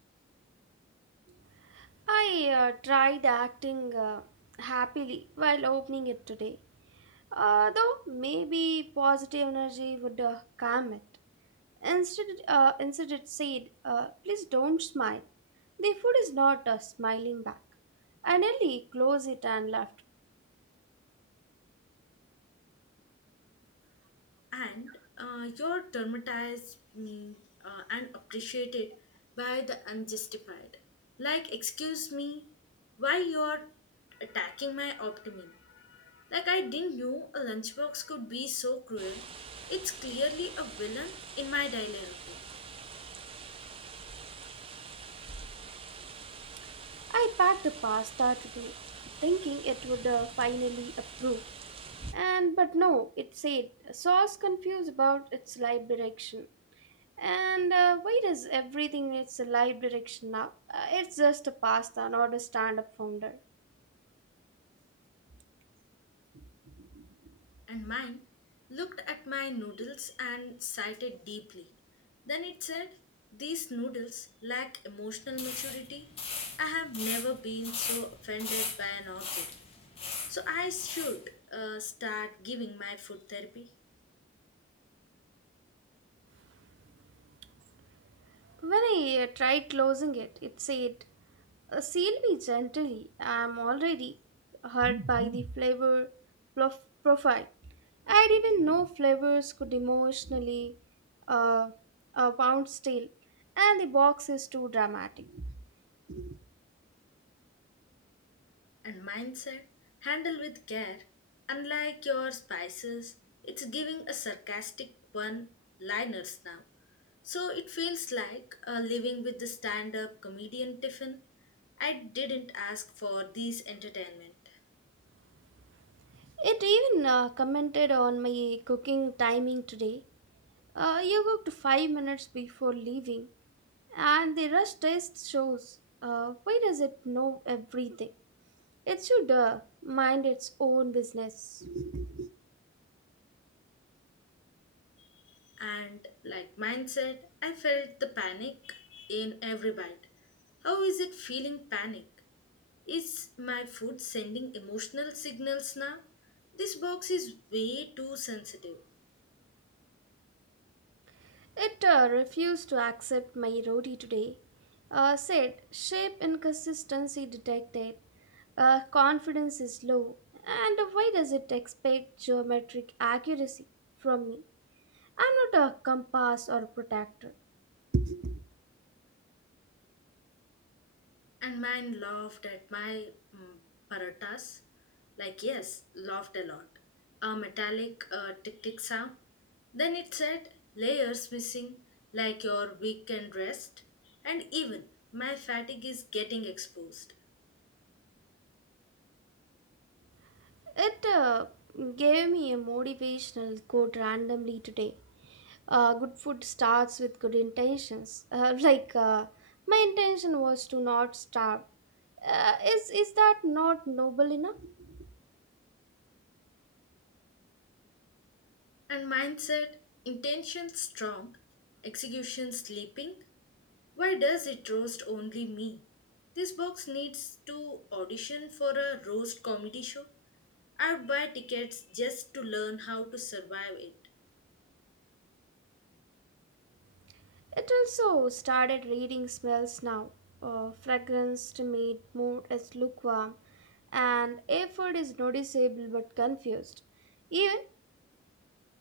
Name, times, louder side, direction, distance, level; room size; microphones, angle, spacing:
voice 1, 1.8-4.2 4.6-6.6 7.3-11.0 11.8-15.2 15.8-17.6 18.2-19.9 47.1-48.7 49.2-51.4 52.1-56.5 57.2-63.4 88.6-90.9 91.7-94.1 94.6-96.1 96.6-96.8 97.0-97.5 98.1-100.7 101.3-101.7 102.1-103.1 103.6-105.4 106.1-106.4 126.4-130.0 130.7-133.3 133.9-135.6 136.0-138.1 138.9-142.3 161.6-164.3 164.9-168.0 168.6-170.1 170.5-173.5 174.0-174.4 175.2-177.3 177.9-178.4 200.8-201.5 201.7-204.9 205.5-209.3 209.7-211.6 212.2-215.0 237.6-240.1 240.4-243.3 243.9-246.7 247.3-247.7, right 4 dB, 75° right, 0.7 m, -28 dB
voice 2, 24.5-24.9 25.2-28.9 29.4-30.7 31.2-32.5 33.0-33.7 34.1-39.3 39.7-42.4 67.7-68.3 68.7-71.7 72.3-72.9 73.3-76.1 76.6-79.5 80.3-81.2 81.5-83.7 108.8-109.6 110.0-111.0 111.5-113.1 113.4-115.5 115.8-116.6 117.2-121.2 121.8-124.6 145.6-150.0 150.6-152.0 152.9-156.0 156.5-158.8 181.4-183.6 183.9-184.6 185.2-186.6 187.2-189.1 189.7-190.5 190.8-191.8 192.1-193.7 194.2-194.9 195.1-197.0 218.9-219.8 220.0-221.4 221.8-223.2 224.0-225.8 226.4-230.1 230.8-233.9, left 3 dB, 80° left, 1.3 m, -35 dB
sound 1, 39.0-52.1, right 5 dB, 30° right, 0.8 m, -45 dB
sound 2, 75.3-81.2, left 5 dB, 30° left, 2.0 m, -38 dB
11.5 x 5.6 x 6.6 m
head